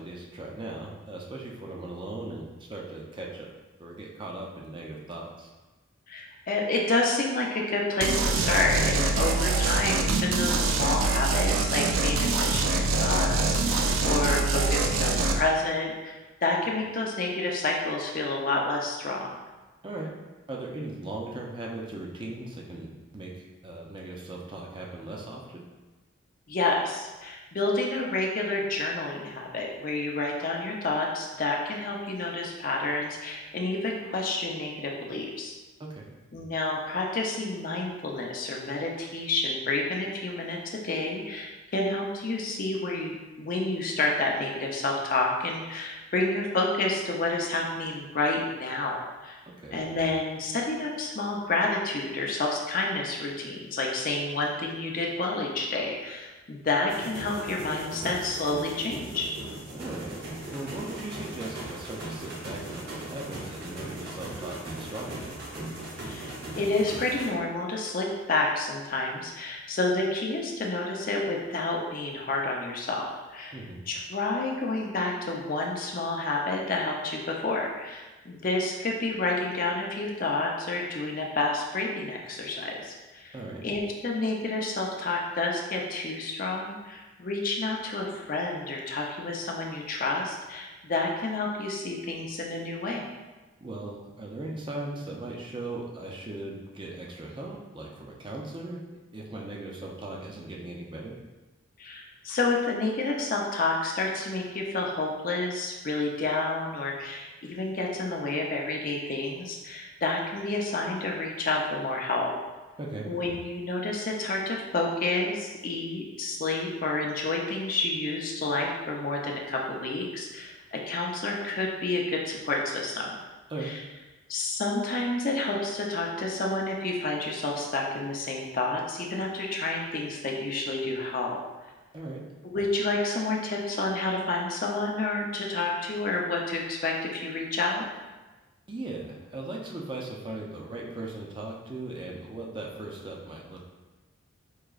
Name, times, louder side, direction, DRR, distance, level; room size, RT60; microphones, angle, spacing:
voice 1, 0.0-3.5 3.8-5.5 19.8-20.1 20.5-22.9 23.1-25.6 35.8-36.1 49.6-49.8 59.7-60.2 60.5-65.4 73.5-73.8 83.3-83.6 93.6-98.8 99.1-101.2 112.8-113.1 123.5-123.7 131.9-132.2 138.7-143.7, right 2 dB, 25° right, -1 dB, 0.5 m, -38 dB
voice 2, 6.1-19.3 26.5-35.5 36.3-49.4 49.7-59.3 66.0-73.6 73.9-83.3 83.6-93.1 101.8-112.3 113.0-123.1 123.6-123.8 124.3-131.4 132.5-137.9, left 2 dB, 45° left, 0 dB, 0.5 m, -29 dB
sound 1, 8.0-15.4, right 3 dB, 85° right, 0.4 m, -25 dB
sound 2, 56.9-67.3, right 1 dB, 50° right, 0.8 m, -38 dB
4.7 x 2.9 x 2.4 m, 1.2 s
head